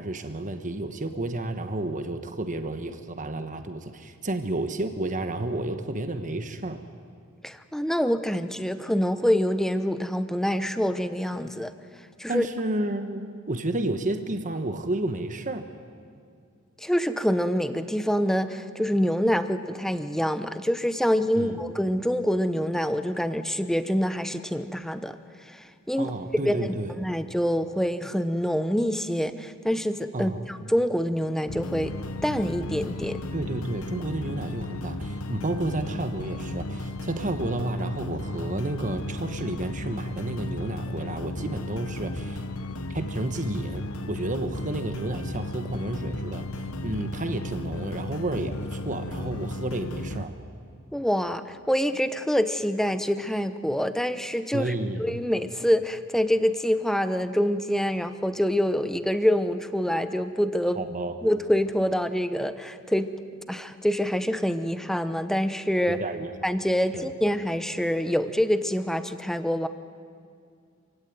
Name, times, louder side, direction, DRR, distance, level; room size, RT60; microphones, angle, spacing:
voice 1, 0.0-6.8 12.3-15.7 21.4-21.6 26.0-26.9 30.1-30.5 33.3-42.4 42.9-46.5 46.8-50.3 54.5-55.2 60.8-61.2 65.9-66.3 66.9-67.1, right 2 dB, 40° right, 7 dB, 1.3 m, -31 dB
voice 2, 7.4-11.7 12.2-12.5 16.8-25.2 25.5-26.1 26.5-31.9 32.2-33.2 50.9-54.7 55.0-60.8 61.2-63.1 63.5-66.0 66.4-69.7, equal, ahead, 10 dB, 0.9 m, -26 dB
sound 1, 31.5-50.3, left 2 dB, 80° left, 1.2 m, -34 dB
27.0 x 16.5 x 9.3 m, 2.3 s
head